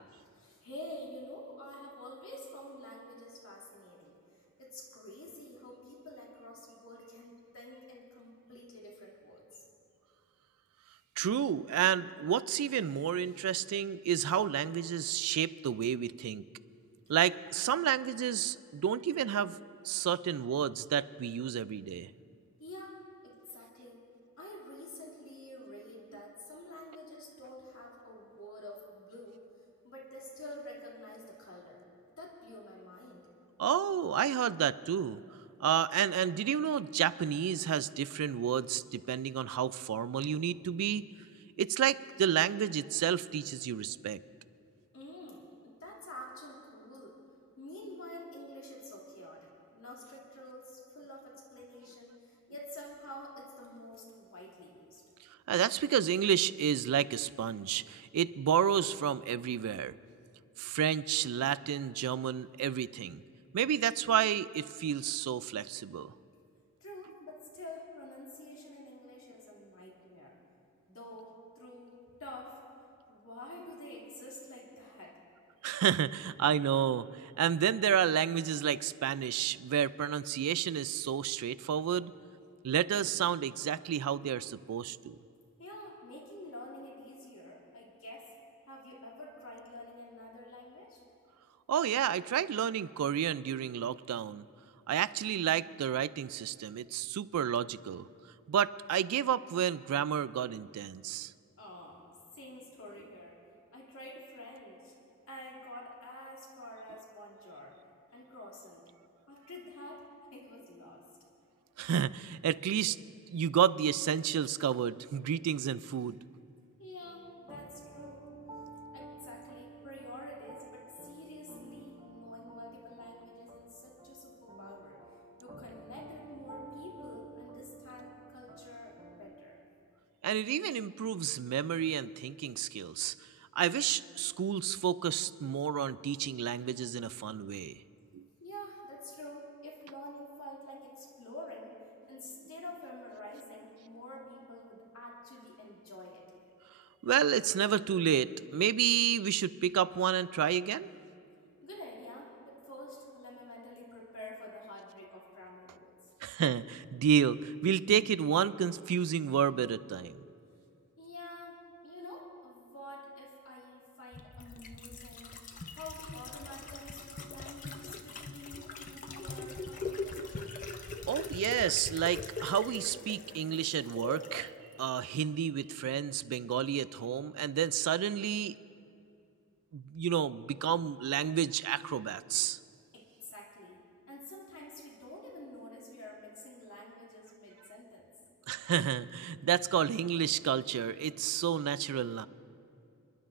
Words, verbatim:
Hey, you know, I have always found languages fascinating. It's crazy how people across the world can think in completely different words. True, and what's even more interesting is how languages shape the way we think. Like, some languages don't even have certain words that we use every day. Yeah, exactly. I recently read that some languages don't have a word of blue, but they still recognize the color. That blew my mind. Oh, I heard that too. Uh, and, and did you know Japanese has different words depending on how formal you need to be? It's like the language itself teaches you respect. Mm, that's actually cool. Meanwhile, English is so chaotic. No strict rules, full of explanation, yet somehow it's the most widely used. Uh, that's because English is like a sponge, it borrows from everywhere: French, Latin, German, everything. Maybe that's why it feels so flexible. True, but still, pronunciation in English is a nightmare. Though, through, tough, why do they exist like that? I know. And then there are languages like Spanish, where pronunciation is so straightforward. Letters sound exactly how they are supposed to. Yeah, making learning it easier, I guess. Have you ever tried learning another language? Oh, yeah, I tried learning Korean during lockdown. I actually liked the writing system, it's super logical. But I gave up when grammar got intense. Oh, same story here. I tried French. I got as far as bonjour and croissant. After that, I was lost. At least you got the essentials covered: greetings and food. Yeah, that's true. Exactly. Priorities, but seriously, knowing multiple languages is such a superpower. You connect with more people, understand culture better. And it even improves memory and thinking skills. I wish schools focused more on teaching languages in a fun way. Yeah, that's true. If learning felt like exploring instead of memorizing, more people would actually enjoy it. Well, it's never too late. Maybe we should pick up one and try again? Good idea, but first, let me mentally prepare for the heartbreak of grammar rules. Deal. We'll take it one confusing verb at a time. Yeah, you know, what if I find amazing how we automatically switch languages between new easier conversations? Oh, yes, like how we speak English at work, uh, Hindi with friends, Bengali at home, and then suddenly, you know, become language acrobats. Exactly. And sometimes we don't even notice we are mixing languages mid sentence. That's called English culture. It's so natural now.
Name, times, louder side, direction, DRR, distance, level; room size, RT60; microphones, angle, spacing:
voice 1, 0.1-4.1 4.6-9.6 22.6-23.0 23.2-24.0 24.4-29.4 29.8-31.8 32.2-33.2 44.9-47.2 47.6-55.0 66.8-70.4 70.9-72.5 73.1-75.1 85.6-88.2 88.7-91.0 101.6-103.4 103.7-104.9 105.3-107.7 108.1-108.8 109.3-110.0 110.3-111.0 116.8-118.2 118.9-125.0 125.4-129.6 138.4-141.8 142.1-146.2 151.6-155.9 161.0-165.3 165.7-170.2 182.9-183.8 184.1-188.1, left 1 dB, 65° left, -3 dB, 2.5 m, -48 dB
voice 2, 11.2-16.4 17.1-19.6 19.8-22.1 33.6-35.2 35.6-41.0 41.6-44.2 55.5-59.9 60.6-63.2 63.5-66.1 75.6-82.1 82.6-85.2 91.7-94.4 94.9-98.1 98.5-101.3 111.8-113.0 113.3-116.2 130.2-133.1 133.6-137.8 138.1-138.3 147.0-150.9 156.2-160.2 171.1-174.5 174.8-178.6 179.7-182.6 188.5-192.3, right 9 dB, 85° right, 17 dB, 0.3 m, -30 dB
sound 1, 117.0-129.3, right 2 dB, 25° right, 1.4 m, -51 dB
sound 2, 164.1-174.5 174.8-174.9, left 3 dB, 35° left, 0.6 m, -42 dB
28.5 x 11.0 x 2.5 m, 2.5 s
head